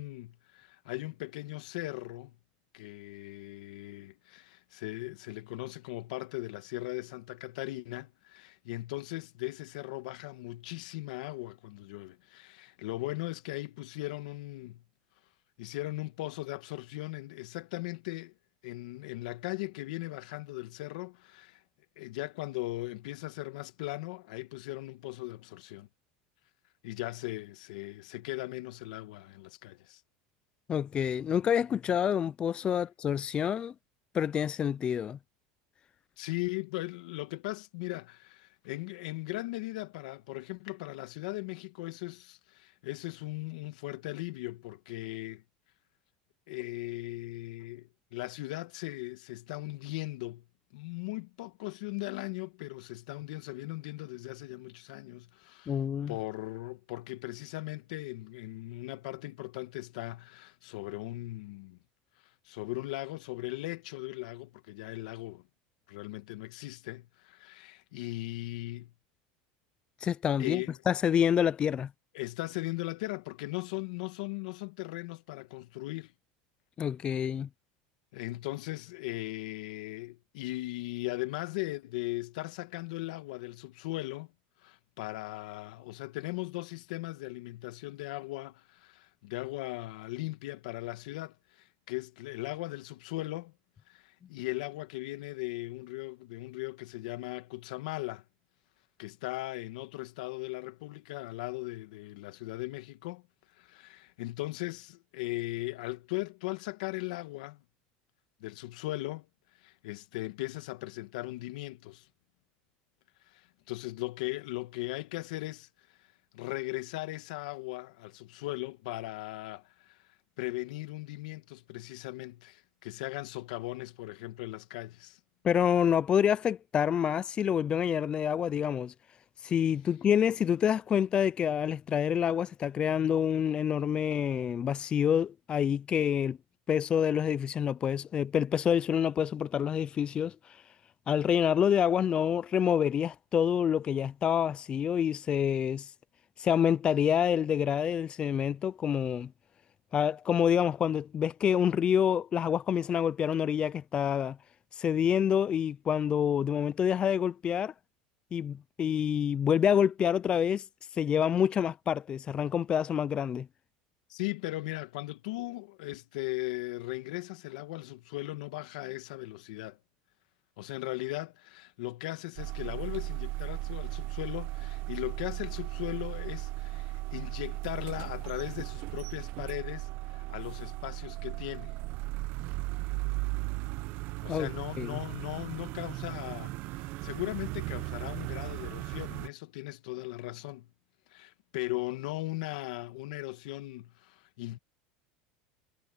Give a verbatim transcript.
hay un pequeño cerro que se, se le conoce como parte de la Sierra de Santa Catarina, y entonces de ese cerro baja muchísima agua cuando llueve. Lo bueno es que ahí pusieron un, hicieron un pozo de absorción en- exactamente en, en la calle que viene bajando del cerro. Eh, ya cuando empieza a ser más plano, ahí pusieron un pozo de absorción y ya se, se, se queda menos el agua en las calles. Ok, nunca había escuchado de un pozo de absorción, pero tiene sentido. Sí, pues lo que pasa, mira, en, en gran medida para, por ejemplo, para la Ciudad de México eso es, eso es un, un fuerte alivio porque eh, la ciudad se, se está hundiendo. Muy poco se hunde al año, pero se está hundiendo, se viene hundiendo desde hace ya muchos años, Mm, por, porque precisamente en, en una parte importante está sobre un, sobre un lago, sobre el lecho de un lago, porque ya el lago realmente no existe. Y se está hundiendo, eh, está cediendo la tierra. está cediendo la tierra porque no son, no son, no son terrenos para construir. Ok, Entonces, eh, y además de, de estar sacando el agua del subsuelo para, o sea, tenemos dos sistemas de alimentación de agua, de agua limpia para la ciudad, que es el agua del subsuelo y el agua que viene de un río, de un río que se llama Cutzamala, que está en otro estado de la República, al lado de, de la Ciudad de México. Entonces, eh, al, tú, tú al sacar el agua del subsuelo, este, empiezas a presentar hundimientos. Entonces, lo que, lo que hay que hacer es regresar esa agua al subsuelo para prevenir hundimientos precisamente, que se hagan socavones, por ejemplo, en las calles. pero no podría afectar más si lo vuelven a llenar de agua, digamos. Si tú tienes, si tú te das cuenta de que al extraer el agua se está creando un enorme vacío ahí que el peso de los edificios no puede, eh, el peso del suelo no puede soportar los edificios. Al rellenarlo de agua no removerías todo lo que ya estaba vacío y se, se aumentaría el degrade del sedimento como, ah, como digamos cuando ves que un río, las aguas comienzan a golpear una orilla que está cediendo y cuando de momento deja de golpear y, y vuelve a golpear otra vez, se lleva mucha más parte, se arranca un pedazo más grande. Sí, pero mira, cuando tú este, reingresas el agua al subsuelo, no baja a esa velocidad. O sea, en realidad lo que haces es que la vuelves a inyectar al, su- al subsuelo, y lo que hace el subsuelo es inyectarla a través de sus propias paredes a los espacios que tiene. O sea, no, Ok. no, no, no causa, seguramente causará un grado de erosión, en eso tienes toda la razón, pero no una, una erosión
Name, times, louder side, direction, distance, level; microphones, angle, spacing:
voice 1, 0.0-2.3 2.7-14.8 15.6-18.3 18.6-21.6 22.0-25.9 26.8-30.0 36.2-45.4 46.5-50.4 50.7-55.8 56.1-61.8 62.4-65.4 65.9-68.9 70.4-70.7 72.1-76.1 78.1-84.3 84.6-93.5 93.9-98.2 99.0-103.2 103.6-107.6 108.4-109.3 109.6-112.1 113.3-115.7 116.3-120.0 120.4-125.2 164.1-169.8 170.6-181.7 184.2-190.7 191.1-194.6, left 19 dB, 80° left, 1.5 m, -38 dB
voice 2, 30.7-33.7 34.1-35.2 55.7-56.1 70.0-71.9 76.8-77.5 125.4-128.9 129.4-136.4 136.7-140.6 141.1-145.9 146.4-149.3 149.9-154.4 154.7-157.7 158.3-160.6 161.0-163.5 184.3-184.5 184.8-185.0, left 8 dB, 25° left, 0.3 m, -27 dB
sound 1, 172.4-189.3, right 19 dB, 55° right, 0.9 m, -36 dB
supercardioid pair, 150°, 4 cm